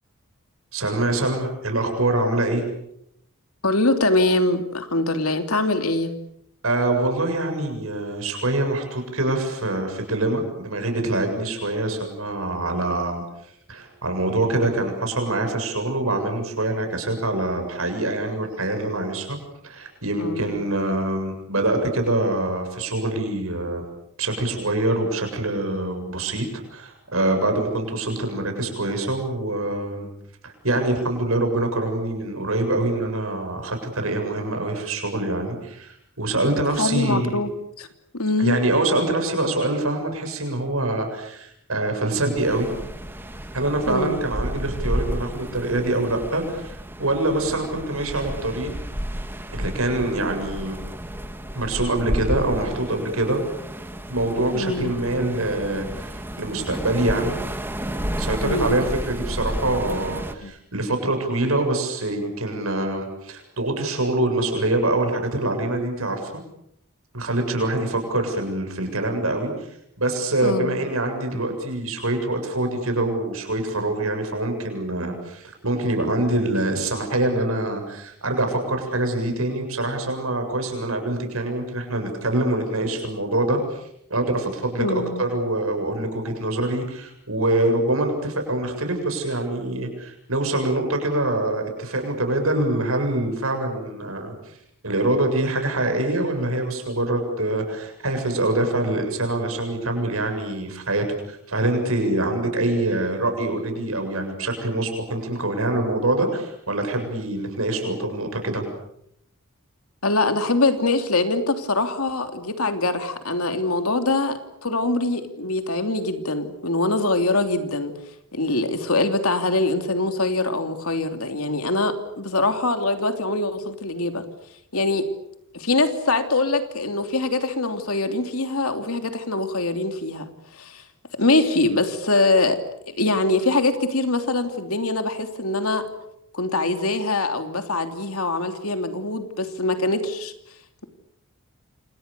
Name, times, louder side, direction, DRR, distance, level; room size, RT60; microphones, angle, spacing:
voice 1, 0.7-2.6 6.6-13.2 13.7-19.4 19.6-23.8 24.2-26.4 26.7-30.1 30.4-37.4 38.4-42.7 43.5-48.7 49.5-50.8 51.5-53.4 54.1-57.4 58.2-66.4 67.1-69.5 70.0-83.8 84.1-94.3 94.8-108.6, right 2 dB, 75° right, 5 dB, 7.6 m, -25 dB
voice 2, 3.6-6.1 20.2-20.5 36.8-37.5 37.8-37.9 38.1-38.6 43.9-44.3 54.5-55.0 58.4-58.8 60.4-60.5 70.4-70.8 84.8-85.2 110.0-117.9 118.3-124.3 124.7-125.1 125.5-130.8 131.1-132.6 132.9-135.8 136.3-140.3, left 2 dB, 85° left, 7 dB, 3.0 m, -23 dB
sound 1, 42.4-60.3, equal, 10° right, 2.1 m, -32 dB
29.0 x 28.0 x 6.9 m, 0.78 s
head